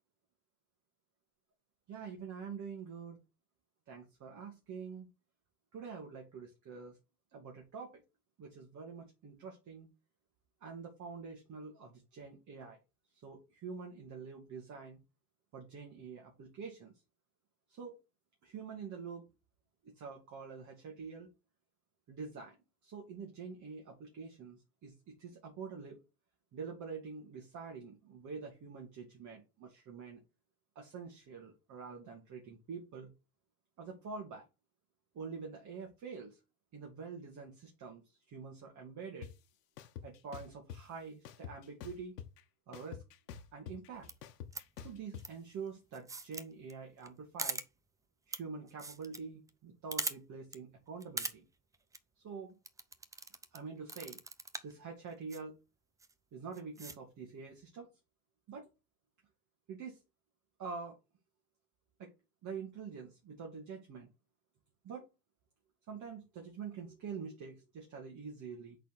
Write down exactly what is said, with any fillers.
Yeah, even I am doing good. Thanks for asking. Today I would like to discuss about a topic which is very much interesting and the foundational of the Gen A I. So human in the loop design for Gen A I applications. So human in the loop it's uh, called as H A T L design. So in the Gen A I applications, is it is about a li- deliberating, deciding where the human judgment must remain essential rather than treating people as a fallback. Only when the A I fails in the well-designed systems, humans are embedded at points of high ambiguity, risk, and impact. So this ensures that Gen A I amplifies human capability without replacing accountability. So I mean to say, this H I T L is not a weakness of these A I systems, but it is uh, like the intelligence without the judgment. But sometimes the judgment can scale mistakes just as easily.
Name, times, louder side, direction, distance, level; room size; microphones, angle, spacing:
voice 1, 1.9-3.2 3.9-5.1 5.7-7.0 7.3-8.0 8.4-9.9 10.6-12.8 13.2-15.0 15.5-16.9 17.7-18.0 18.4-19.3 19.8-21.3 22.1-22.5 22.8-26.0 26.5-30.2 30.7-33.1 33.8-34.5 35.1-36.4 36.7-39.3 40.0-42.1 42.7-43.0 43.5-44.1 44.8-47.6 48.3-51.4 52.2-52.6 53.5-54.2 54.6-55.6 56.3-57.9 58.5-58.7 59.7-60.0 60.6-61.0 62.0-62.1 62.4-64.1 64.8-65.1 65.9-68.8, right 5 dB, 40° right, 2.7 m, -46 dB
sound 1, 39.2-39.3 39.8-40.8 41.2-42.4 42.7-45.2, left 8 dB, 85° left, 1.4 m, -46 dB
sound 2, 44.0-44.1 44.5-44.8 45.2-45.3 45.9-46.4 46.7-46.8 47.0-47.1 47.4-47.7 48.3-48.4 48.7-49.2 49.5-49.6 49.9-50.1 50.5-50.6 51.0-51.3 51.7-52.0 52.7-53.6 53.9-54.7 55.3-55.4 56.0-56.1 56.5-57.0, right 3 dB, 10° right, 0.4 m, -40 dB
8.1 x 4.2 x 4.2 m
supercardioid pair, 110°, 47 cm